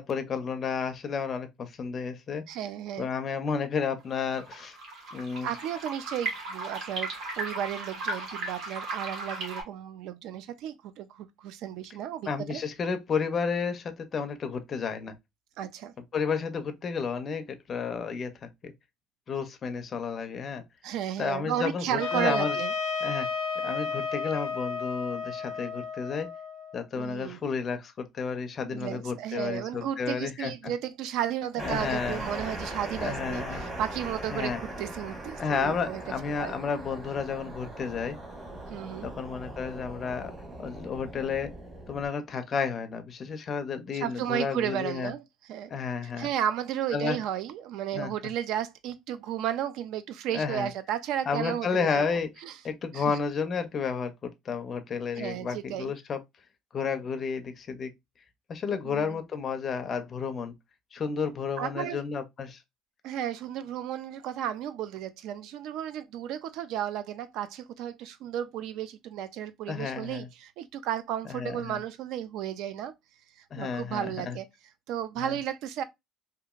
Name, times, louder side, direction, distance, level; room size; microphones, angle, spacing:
voice 1, 0.0-2.4 3.0-4.8 5.1-5.5 12.3-15.1 16.1-18.7 19.3-20.6 21.2-22.6 23.0-23.3 23.6-26.3 26.7-30.7 31.6-32.2 33.0-33.6 34.3-34.6 35.4-38.2 39.0-40.3 40.6-41.5 41.9-45.1 45.7-46.3 46.9-47.2 47.9-48.1 50.3-50.7 51.3-52.3 52.6-56.2 56.7-57.9 58.5-60.5 60.9-62.6 69.7-70.3 71.3-71.8 73.5-74.4 75.2-75.4, left 5 dB, 30° left, 0.4 m, -32 dB
voice 2, 2.5-3.1 5.4-12.6 15.6-15.9 20.8-22.7 23.7-23.8 26.9-27.4 28.6-34.5 34.8-36.0 36.4-36.5 38.7-39.1 43.9-45.2 45.5-45.7 46.2-52.5 52.9-53.2 55.2-55.9 58.8-59.2 61.6-62.0 63.0-72.9 73.5-74.5 74.9-75.8, right 10 dB, 70° right, 0.3 m, -33 dB
sound 1, 4.0-9.6, right 2 dB, 55° right, 1.2 m, -36 dB
Trumpet, 22.0-26.8, left 5 dB, 90° left, 0.5 m, -32 dB
sound 2, 31.6-42.1, right 1 dB, 25° right, 1.0 m, -39 dB
2.8 x 2.5 x 2.2 m
cardioid pair, 155°, 0 cm